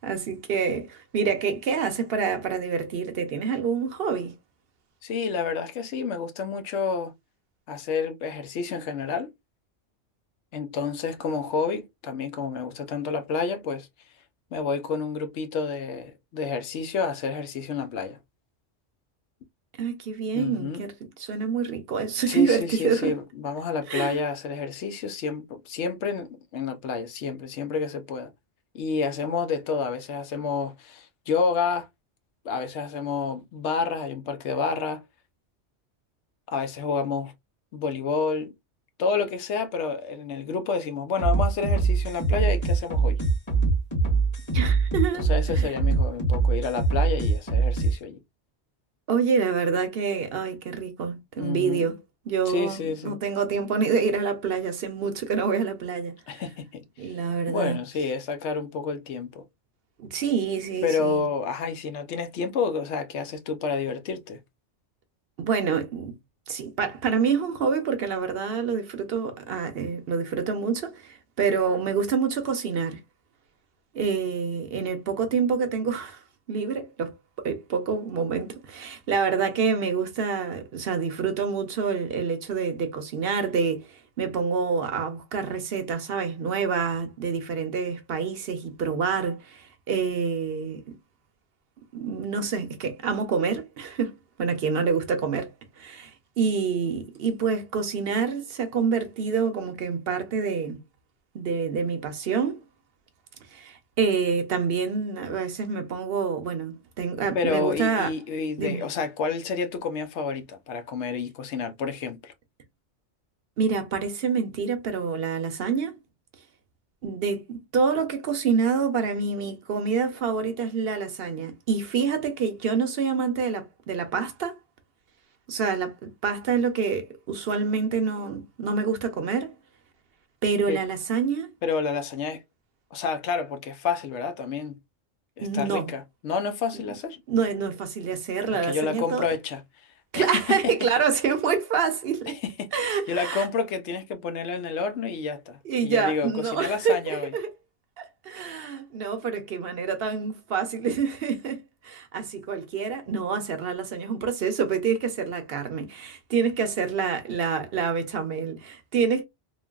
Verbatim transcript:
Así que, mira, ¿qué, qué haces para, para divertirte? ¿Tienes algún hobby? Sí, la verdad es que sí, me gusta mucho hacer ejercicio en general. Entonces, como hobby, también como me gusta tanto la playa, pues me voy con un grupito de, de ejercicio a hacer ejercicio en la playa. Ah, qué bien, qué Ujú. ri- suena muy rico, eso es Sí, sí, sí, sí. divertido. Vamos a la playa a hacer ejercicio siempre, siempre en, en la playa, siempre, siempre que se pueda. Y hacemos de todo, a veces hacemos yoga, a veces hacemos barras, hay un parque de barras. A veces jugamos voleibol, todo lo que sea, pero en el grupo decimos, bueno, vamos a hacer ejercicio en la playa y ¿qué hacemos hoy? Entonces ese sería mi hobby, un poco ir a la playa y hacer ejercicio allí. Oye, la verdad que, ay, qué rico, te Ujú. envidio. Sí, Yo sí, no sí. tengo tiempo ni de ir a la playa, hace mucho que no voy a la playa, la verdad. Bueno, sí, es sacar un poco el tiempo. Sí, sí, sí. Pero, ajá, y si no tienes tiempo, o sea, ¿qué haces tú para divertirte? Bueno, sí, pa- para mí es un hobby porque la verdad lo disfruto, ah, eh, lo disfruto mucho, pero me gusta mucho cocinar. Eh, en el poco tiempo que tengo libre, los eh, pocos momentos, la verdad que me gusta, o sea, disfruto mucho el, el hecho de, de cocinar, de me pongo a buscar recetas, ¿sabes? Nuevas de diferentes países y probar. eh, no sé, es que amo comer. Bueno, a quien no le gusta comer. Y, y pues cocinar se ha convertido como que en parte de, de de mi pasión. Eh, también a veces me pongo, bueno, tengo- ah, me Pero, y, gusta, y, y de, o dime, sea, ¿cuál sería tu comida favorita para comer y cocinar, por ejemplo? mira, parece mentira, pero la lasaña, de todo lo que he cocinado, para mí mi comida favorita es la lasaña. Y fíjate que yo no soy amante de la, de la pasta, o sea, la pasta es lo que usualmente no, no me gusta comer, pero la Ok, lasaña, pero la lasaña es, o sea, claro, porque es fácil, ¿verdad? También está no. rica. No, no es fácil de hacer. No es, no es fácil de hacer, Es la que yo la lasaña todo. compro hecha. Claro, claro, sí es muy fácil. Yo la compro que tienes que ponerla en el horno y ya está. Y Y yo ya, digo, no. cociné lasaña hoy. No, pero qué manera tan fácil. Así cualquiera. No, hacer la lasaña es un proceso, pero tienes que hacer la carne, tienes que hacer la, la, la bechamel, tienes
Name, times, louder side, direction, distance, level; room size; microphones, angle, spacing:
voice 1, 0.0-4.3 19.8-20.9 21.2-23.2 23.9-24.2 44.5-45.2 45.6-45.7 49.1-52.0 52.3-56.4 57.0-57.8 60.0-61.2 65.4-66.2 66.5-73.0 73.9-76.2 76.5-90.8 91.9-95.5 95.8-100.8 101.3-102.6 103.5-108.1 108.6-108.8 113.6-115.9 117.0-124.5 125.5-129.5 130.4-131.5 135.4-135.9 137.3-139.3 140.1-142.4 142.7-143.5 145.7-147.5 148.0-159.2, right 6 dB, 60° right, 0.8 m, -27 dB
voice 2, 5.0-7.1 7.7-9.3 10.5-13.9 14.5-18.2 20.3-20.9 22.3-28.3 28.7-31.9 32.4-35.0 36.5-37.3 37.7-38.5 39.0-43.2 45.1-48.2 51.4-51.9 52.5-53.2 56.3-57.1 57.5-59.4 60.8-64.4 107.3-112.3 130.7-130.8 131.6-132.4 132.9-134.8 135.4-137.2 138.6-139.6 140.1-140.6 142.3-142.7 143.1-147.3, left 5 dB, 80° left, 0.9 m, -29 dB
sound 1, 41.2-47.9, right 4 dB, 25° left, 1.4 m, -23 dB
3.2 x 2.2 x 2.2 m
omnidirectional pair, 1.2 m